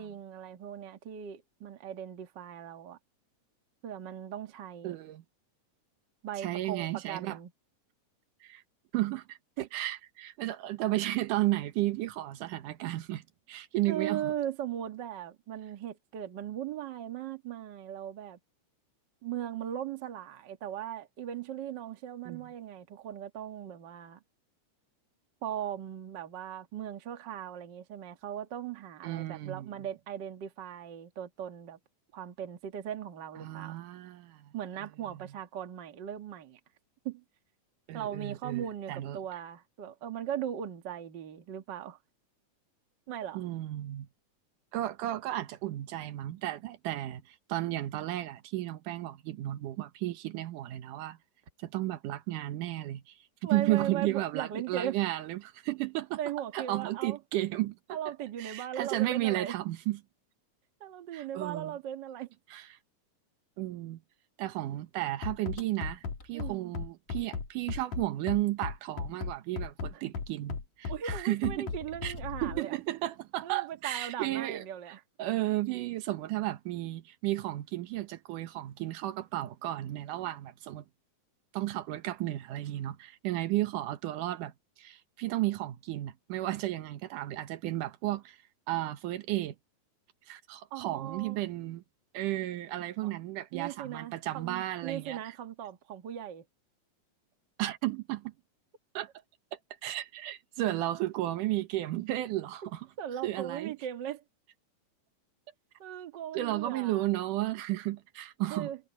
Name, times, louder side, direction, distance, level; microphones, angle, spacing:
voice 1, 0.0-3.0 3.8-4.9 6.2-7.5 9.6-9.7 13.9-18.4 19.2-24.2 25.4-31.8 32.1-33.8 34.5-36.6 37.1-37.2 37.9-42.0 43.1-43.4 53.4-55.0 56.2-57.2 57.9-59.6 60.8-62.3 66.3-66.7 69.9-70.0 70.9-72.8 73.4-75.0 90.7-91.4 93.0-93.1 93.5-96.4 103.0-104.2 105.8-107.1 108.5-108.8, right 10 dB, 45° right, 1.8 m, -38 dB
voice 2, 4.8-5.2 6.4-7.4 8.4-8.6 8.9-9.4 9.7-13.2 13.5-14.3 22.3-22.5 29.0-29.9 33.4-34.5 35.1-35.3 37.9-39.2 43.3-44.1 44.7-51.2 51.6-53.1 53.4-56.2 56.5-57.8 58.4-60.0 61.1-61.8 62.5-62.7 63.6-64.0 64.4-71.7 72.0-72.1 72.4-80.8 81.5-84.5 84.8-88.4 88.7-89.6 90.3-91.8 92.1-95.2 97.6-98.3 98.9-99.1 99.8-102.8 103.2-103.7 106.3-108.7, right 15 dB, 85° right, 2.6 m, -33 dB
Bass drum, 65.2-72.6, left 5 dB, 60° left, 3.8 m, -36 dB
sound 1, 65.6-67.7 69.6-69.7 70.6-70.8 71.2-72.7, left 2 dB, 25° left, 6.7 m, -52 dB
omnidirectional pair, 3.6 m